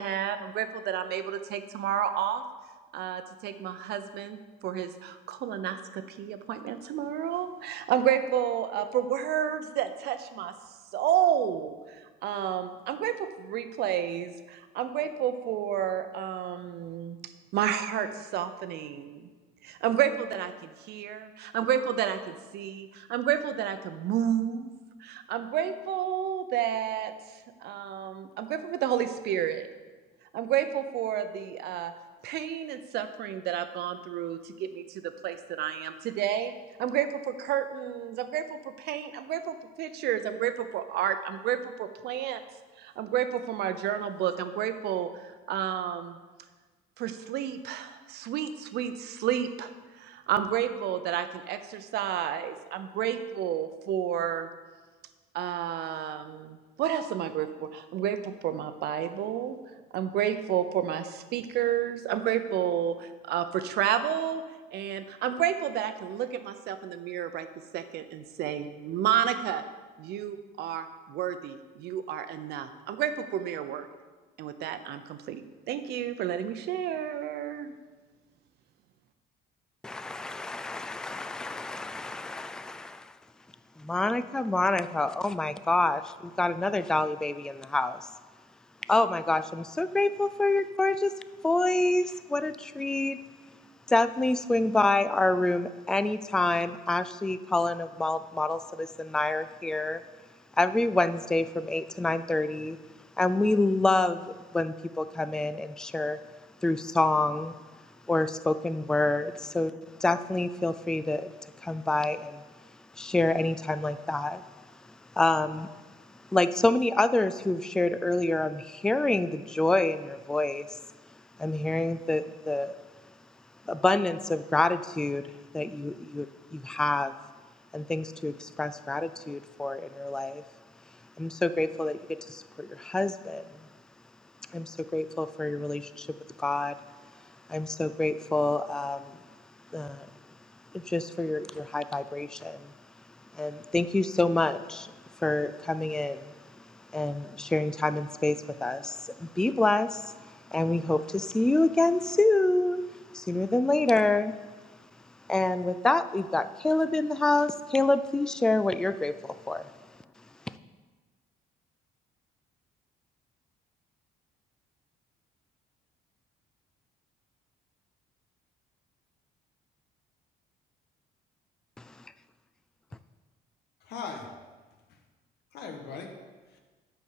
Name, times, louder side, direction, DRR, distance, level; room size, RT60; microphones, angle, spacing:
voice 1, 0.0-2.4 2.9-4.4 4.6-10.5 10.9-17.2 17.5-19.3 19.6-24.7 25.0-29.7 30.3-31.9 32.2-36.5 36.8-42.4 42.8-46.2 47.0-49.7 50.0-54.5 55.3-59.6 59.9-64.4 64.7-67.5 67.7-69.6 70.0-73.9 74.4-75.4 75.7-77.7, right 10 dB, 75° right, 10 dB, 0.7 m, -30 dB
voice 2, 79.8-83.1 83.8-88.0 88.9-91.1 91.4-93.2 93.9-100.0 100.6-102.8 103.2-106.2 106.6-107.5 108.1-109.7 110.0-111.3 111.6-112.4 113.0-114.4 115.2-115.7 116.3-120.8 121.4-122.7 123.7-125.2 125.5-127.1 127.7-130.4 131.2-133.7 134.5-136.1 136.4-136.8 137.5-139.2 139.7-140.1 140.7-142.7 143.3-144.9 145.2-146.3 146.9-152.8 153.1-154.3 155.3-159.7, left 2 dB, 5° left, 13 dB, 0.3 m, -27 dB
voice 3, 173.8-174.4 174.9-175.0 175.5-176.6, left 5 dB, 70° left, 4 dB, 1.3 m, -40 dB
11.0 x 4.5 x 6.5 m, 1.3 s
cardioid pair, 110°, 17 cm